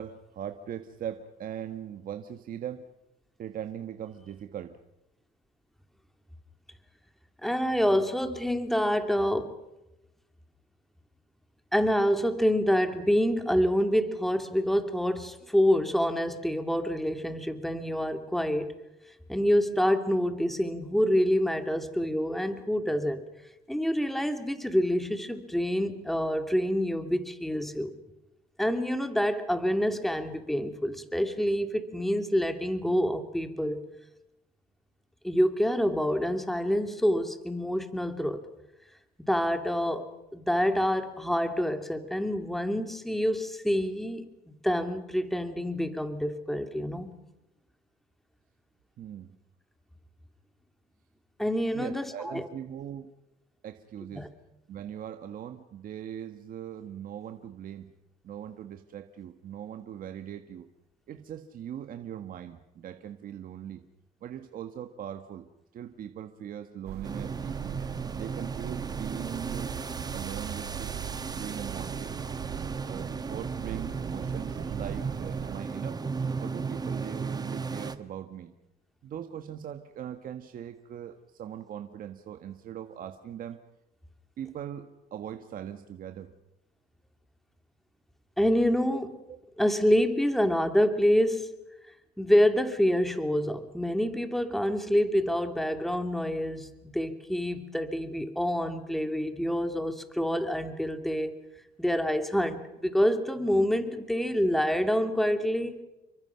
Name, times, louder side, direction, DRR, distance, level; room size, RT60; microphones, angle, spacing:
voice 1, 0.0-2.8 3.4-4.8 49.0-49.3 51.7-53.1 53.6-54.3 54.7-57.9 58.2-60.7 61.1-63.8 64.2-67.8 68.1-69.7 70.1-70.9 71.3-72.1 72.8-76.0 76.4-78.5 79.0-83.6 84.4-86.3, right 10 dB, 55° right, 7 dB, 1.6 m, -40 dB
voice 2, 7.4-9.6 11.7-18.7 19.3-23.3 23.7-27.9 28.6-33.8 35.2-38.4 39.2-44.2 44.6-47.1 51.4-52.5 54.2-54.3 88.4-89.2 89.6-91.5 92.2-101.4 101.8-105.8, equal, ahead, 7 dB, 2.5 m, -27 dB
sound 1, 66.9-75.6, right 12 dB, 80° right, 1.7 m, -40 dB
sound 2, 67.0-78.0, right 4 dB, 25° right, 1.5 m, -35 dB
30.0 x 24.0 x 5.8 m, 0.93 s
cardioid pair, 110°, 17 cm